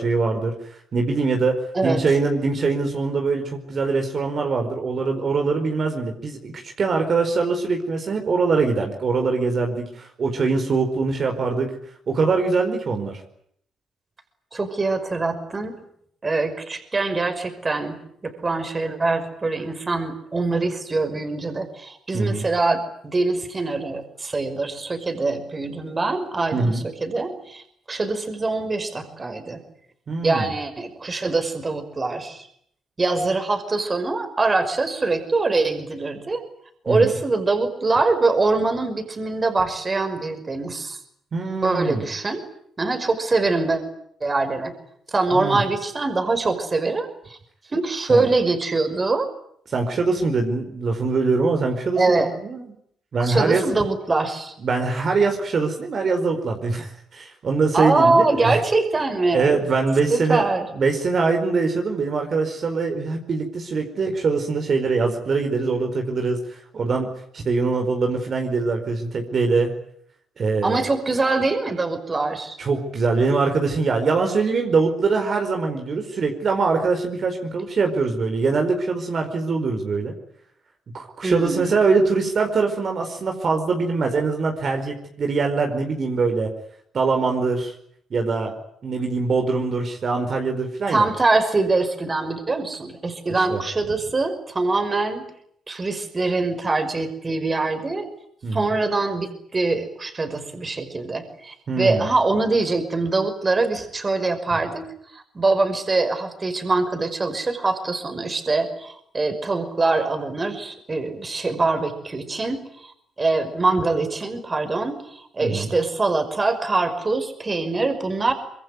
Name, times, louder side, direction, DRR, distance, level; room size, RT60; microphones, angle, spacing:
voice 1, 0.0-11.7 12.1-13.2 22.1-22.4 26.5-26.8 30.1-30.5 36.9-37.1 41.3-42.0 45.3-45.6 48.1-48.3 49.7-52.6 53.1-53.6 54.6-58.6 59.3-60.5 60.7-67.1 67.3-69.7 70.4-70.9 72.6-80.1 80.9-86.5 86.9-87.7 88.1-88.5 88.8-91.1 93.5-93.6 98.4-98.7 101.7-102.1 115.4-115.7, right 4 dB, 50° right, 3 dB, 4.8 m, -23 dB
voice 2, 14.5-15.8 16.2-29.6 30.2-32.5 33.0-36.4 36.8-41.0 41.6-42.4 42.8-43.8 44.2-44.7 45.1-47.4 47.7-49.3 52.0-52.3 53.2-54.5 57.7-59.6 60.1-60.7 70.6-72.6 81.2-81.7 90.9-95.2 95.7-98.1 98.5-104.8 105.1-118.3, right 3 dB, 30° right, 8 dB, 5.6 m, -23 dB
25.5 x 22.5 x 9.6 m, 0.69 s
cardioid pair, 90°, 0 cm